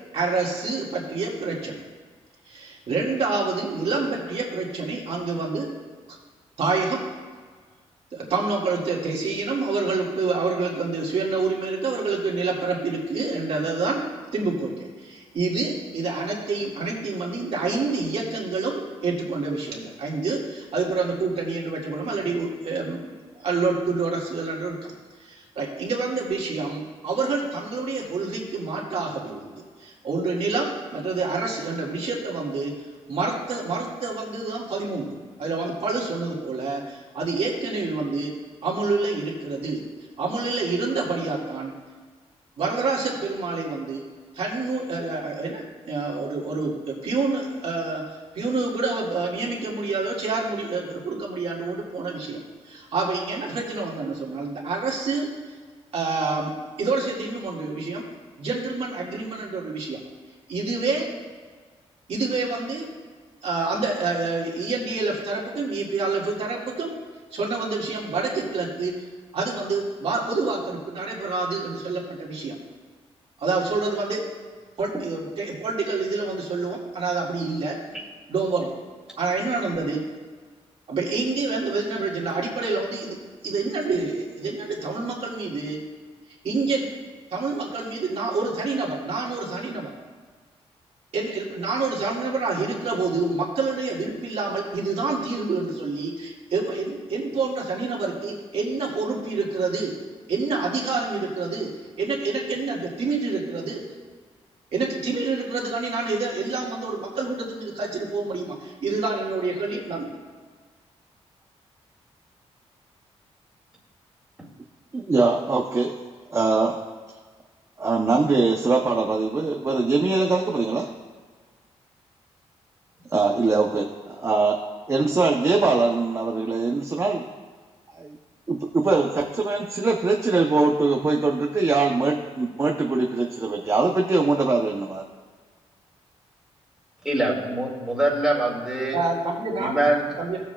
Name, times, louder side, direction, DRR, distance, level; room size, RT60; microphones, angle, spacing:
voice 1, 0.1-1.8 2.5-5.7 6.6-7.0 8.1-14.0 14.3-24.9 25.2-29.5 29.8-32.7 33.1-38.3 38.6-39.8 40.2-41.7 42.6-44.0 44.3-48.0 48.3-52.4 52.7-55.3 55.9-56.5 56.8-58.0 58.4-60.0 60.5-61.1 62.1-62.9 63.4-66.9 67.3-68.9 69.3-72.6 73.4-74.2 74.8-77.8 78.3-78.7 79.2-80.0 80.9-83.2 83.4-85.8 86.4-86.9 87.3-89.9 91.1-99.9 100.3-101.7 102.0-103.8 104.7-110.1 138.9-139.7 140.2-140.4, right 3 dB, 65° right, -3 dB, 1.9 m, -27 dB
voice 2, 114.9-116.0 116.3-116.8 117.8-120.9 123.1-124.6 124.9-127.2 128.0-128.1 128.5-135.0, right 3 dB, 25° right, 2 dB, 0.6 m, -22 dB
voice 3, 137.0-139.0 139.6-140.0, right 1 dB, 5° right, -3 dB, 1.9 m, -23 dB
15.5 x 7.3 x 2.3 m, 1.5 s
cardioid pair, 110°, 11 cm